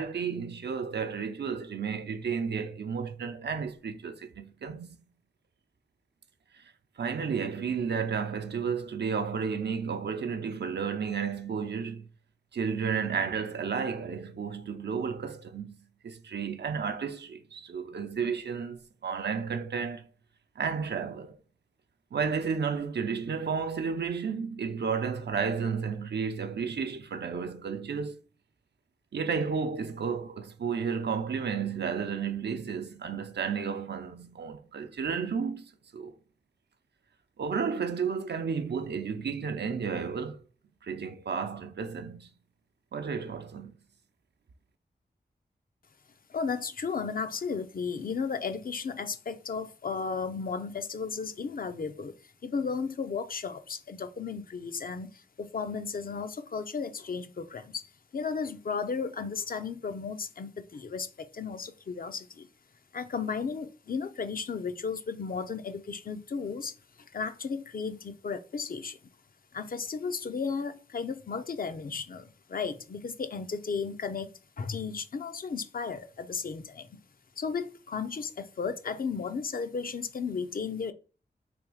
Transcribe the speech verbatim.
Reality ensures that rituals remain, retain their emotional and spiritual significance. Finally, I feel that uh, festivals today offer a unique opportunity for learning and exposure. Children and adults alike are exposed to global customs, history, and artistry through exhibitions, online content, and travel. While this is not the traditional form of celebration, it broadens horizons and creates appreciation for diverse cultures. Yet I hope this co- exposure complements rather than replaces understanding of one's own cultural roots. So, overall, festivals can be both educational and enjoyable, bridging past and present. What are your thoughts on this? Oh, that's true. I mean, absolutely. You know, the educational aspect of uh, modern festivals is invaluable. People learn through workshops, documentaries, and performances, and also cultural exchange programs. You know, this broader understanding promotes empathy, respect, and also curiosity. And combining, you know, traditional rituals with modern educational tools can actually create deeper appreciation. And festivals today are kind of multidimensional, right? Because they entertain, connect, teach, and also inspire at the same time. So, with conscious efforts, I think modern celebrations can retain their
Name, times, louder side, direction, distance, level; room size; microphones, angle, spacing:
voice 1, 0.0-4.9 7.0-12.1 12.5-15.7 16.0-20.0 20.6-21.4 22.1-28.1 29.1-35.6 35.9-36.1 37.4-40.4 40.9-42.3 42.9-43.7, right 6 dB, 80° right, 0.6 m, -32 dB
voice 2, 46.3-52.2 52.4-62.5 62.9-69.0 69.5-76.9 77.4-80.9, left 5 dB, 60° left, 0.5 m, -34 dB
3.5 x 3.0 x 4.8 m
wide cardioid pair, 85°, 17 cm